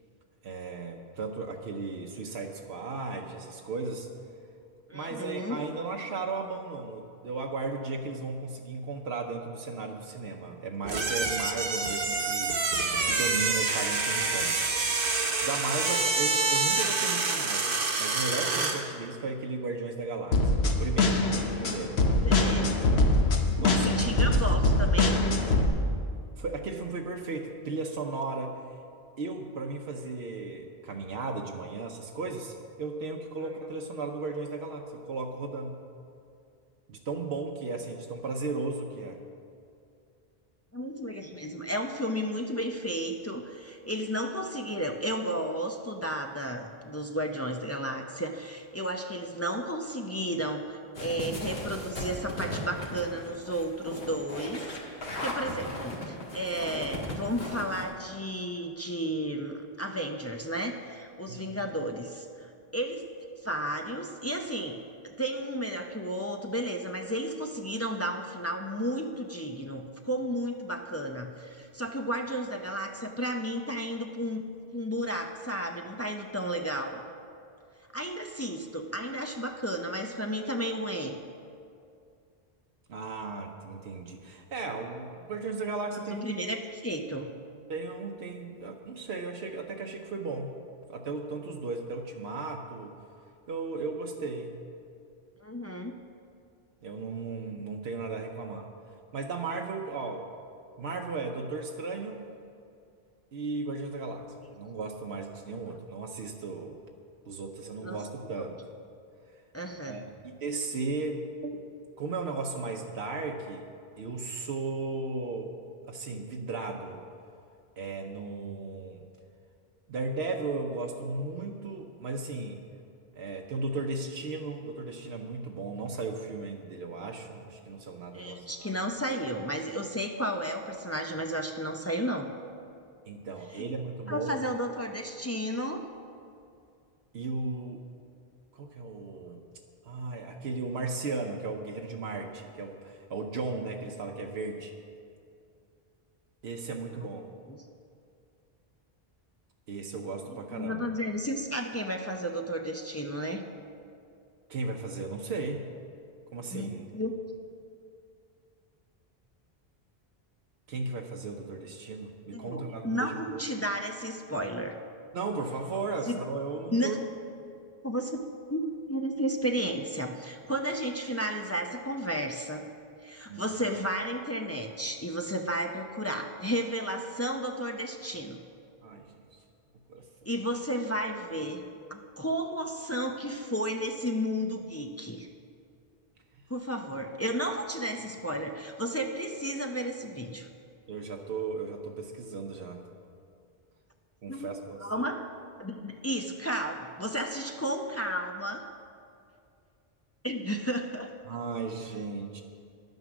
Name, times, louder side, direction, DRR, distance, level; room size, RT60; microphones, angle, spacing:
voice 1, 0.4-4.1 4.9-12.6 13.0-14.7 15.4-22.0 23.6-23.9 26.4-28.6 29.2-35.8 36.9-39.2 61.3-61.5 82.9-86.3 87.7-90.6 90.9-93.0 93.5-94.6 96.8-98.7 99.1-100.3 100.8-102.3 103.3-104.2 104.5-106.8 107.3-108.6 109.8-110.0 110.4-111.6 112.0-113.7 114.0-117.0 117.8-119.0 119.9-122.6 123.2-128.8 133.1-134.3 137.1-137.8 138.5-139.4 139.8-144.7 146.4-147.3 149.7-150.9 154.5-155.7 156.3-156.9 160.7-163.4 165.1-167.0 173.3-173.4 178.8-179.4 179.9-180.1 190.9-192.9 194.2-195.0 201.2-202.4, right 3 dB, 85° right, 2 dB, 1.0 m, -35 dB
voice 2, 4.9-5.6 16.0-16.2 22.2-22.8 23.6-25.2 33.4-33.5 40.7-63.1 63.4-74.4 74.7-77.0 77.9-81.2 86.2-87.3 95.4-96.0 107.8-108.0 108.4-108.5 109.5-110.0 128.1-132.3 133.5-133.7 134.1-135.8 146.7-146.8 147.5-147.6 150.5-153.4 156.5-157.1 162.3-164.8 166.1-166.2 166.7-166.9 167.8-172.7 173.0-178.4 180.3-181.6 181.9-185.3 186.5-190.5 194.3-194.5 194.8-195.2 195.6-198.6 200.2-201.1, equal, 20° left, 3 dB, 0.5 m, -33 dB
sound 1, 10.9-18.8, right 4 dB, 60° right, 1.2 m, -27 dB
sound 2, 20.3-25.7, left 2 dB, 90° left, 1.2 m, -24 dB
sound 3, 50.9-57.8, left 1 dB, 70° left, 2.0 m, -37 dB
11.0 x 9.4 x 6.1 m, 2.4 s
omnidirectional pair, 1.0 m